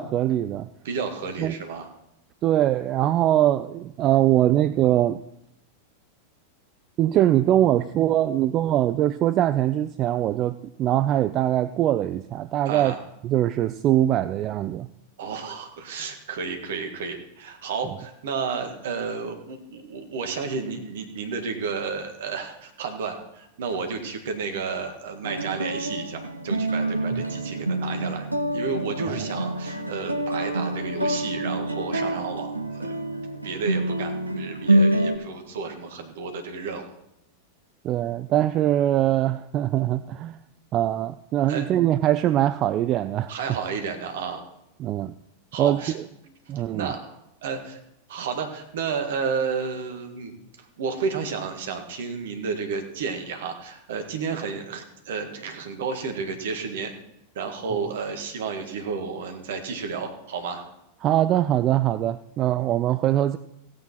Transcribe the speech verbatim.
合理的，比较合理是吧？对，然后呃，我那个就是你跟我说，你跟我就说价钱之前，我就脑海里大概过了一下，大概就是四五百的样子。哦，可以可以可以，好，那呃，我我我相信您您您的这个呃判断，那我就去跟那个呃卖家联系一下，争取把这把这机器给他拿下来，因为我就是想呃打一打这个游戏，然后上上网，呃，别的也不干，也也不做什么很多的这个任务。对，但是啊，那最近还是蛮好一点的，还好一点的啊。嗯，好，嗯，那呃，好的，那呃，我非常想想听您的这个建议哈。呃，今天很呃很高兴这个结识您，然后呃，希望有机会我们再继续聊，好吗？好的，好的，好的，那我们回头见。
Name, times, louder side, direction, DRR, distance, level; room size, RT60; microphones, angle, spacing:
voice 1, 0.0-0.7 1.4-1.5 2.4-5.2 7.0-12.9 13.2-14.9 29.1-29.2 37.8-40.4 40.7-43.3 44.8-45.1 45.6-46.0 46.5-46.9 61.0-63.4, right 12 dB, 35° right, 14 dB, 0.3 m, -22 dB
voice 2, 0.8-1.9 12.6-13.0 15.2-28.3 28.5-33.0 33.4-36.9 41.5-41.7 43.3-44.4 45.5-45.9 46.7-47.8 48.1-56.9 57.3-60.6, right 5 dB, 60° right, 5 dB, 1.7 m, -32 dB
sound 1, 25.2-35.2, right 1 dB, 85° right, 0.8 m, -26 dB
16.0 x 8.8 x 4.4 m, 0.83 s
figure-of-eight pair, 90°, 0 cm